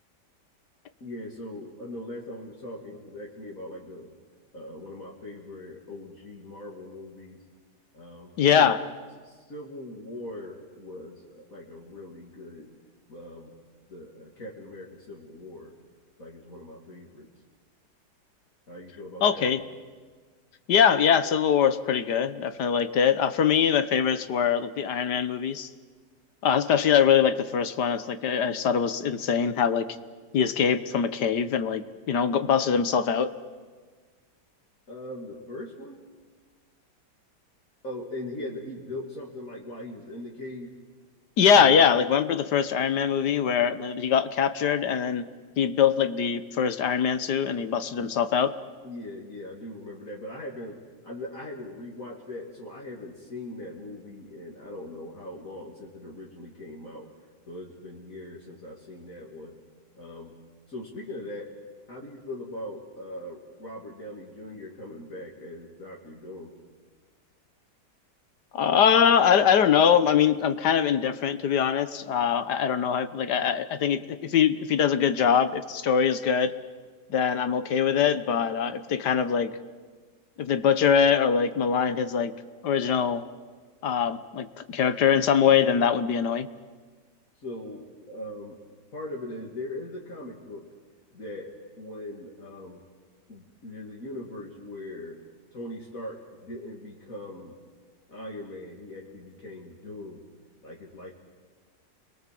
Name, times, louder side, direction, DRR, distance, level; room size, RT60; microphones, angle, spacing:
voice 1, 1.0-4.1 4.5-7.4 7.9-8.7 9.2-12.7 13.1-13.5 13.9-15.7 16.2-17.3 18.7-19.7 34.9-36.0 37.8-40.7 48.8-59.6 59.9-60.4 60.7-61.5 61.9-66.5 87.3-88.6 88.9-90.7 91.1-92.8 93.3-95.2 95.5-97.6 98.1-100.2 100.6-101.1, left 1 dB, 50° left, -2 dB, 2.9 m, -40 dB
voice 2, 8.4-8.8 19.2-19.6 20.7-25.7 26.4-29.9 30.3-33.3 41.4-45.2 45.6-48.5 68.5-76.5 77.1-79.5 80.4-82.3 82.6-83.2 83.8-86.5, left 7 dB, 70° left, 12 dB, 1.6 m, -23 dB
29.0 x 22.5 x 7.7 m, 1.5 s
omnidirectional pair, 1.8 m